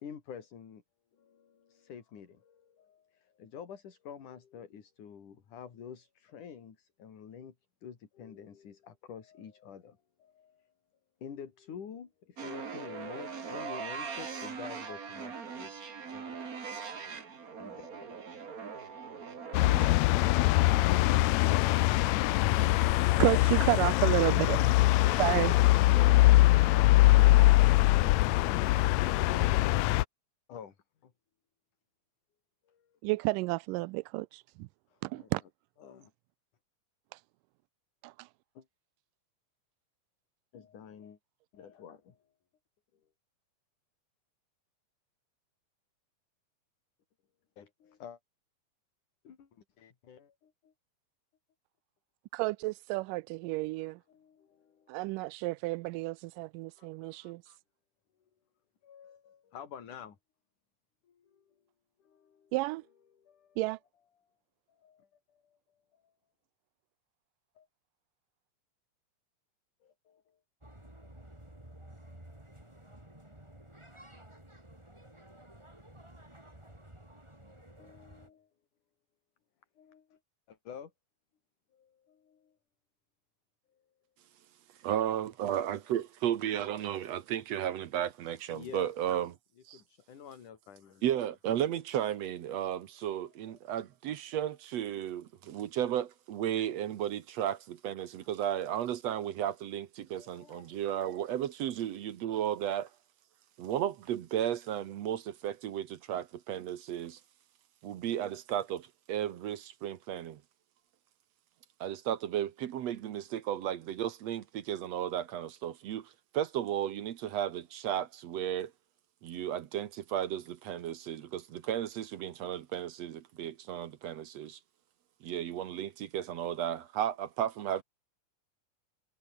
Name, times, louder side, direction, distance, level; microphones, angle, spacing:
voice 1, 0.0-0.8 1.1-7.5 7.8-10.7 11.2-15.7 16.1-16.4 17.1-17.2 17.6-18.2 23.1-23.5 24.1-24.2 25.4-29.5 30.5-30.8 31.0-31.1 32.7-33.0 34.9-35.3 35.8-36.1 38.6-38.7 40.5-41.2 41.5-42.2 47.6-48.2 49.2-50.7 54.1-55.0 56.8-57.6 58.8-60.2 61.0-61.5 62.0-62.5 63.2-63.6 64.8-65.6 65.9-66.1 67.6-67.7 69.8-70.4 77.8-78.5 79.8-80.2 80.5-80.9 81.7-82.6 88.5-89.3 89.7-91.0 93.1-93.6 100.2-100.8, left 7 dB, 65° left, 4.4 m, -49 dB
sound 1, 12.4-27.6, right 6 dB, 35° right, 1.5 m, -43 dB
sound 2, 19.5-30.0, left 18 dB, 80° left, 1.6 m, -23 dB
voice 2, 23.2-24.7 25.2-25.6 33.0-34.7 35.0-35.4 37.1-37.2 38.0-38.3 52.3-54.0 54.9-57.6 62.5-62.8 63.6-63.8, right 22 dB, 80° right, 2.1 m, -31 dB
sound 3, 70.6-78.3, right 1 dB, 10° right, 4.8 m, -53 dB
voice 3, 84.8-89.4 89.7-89.8 91.0-102.9 103.6-107.2 107.8-110.4 111.8-118.7 119.2-124.6 125.2-127.8, right 11 dB, 65° right, 1.9 m, -34 dB
omnidirectional pair, 3.9 m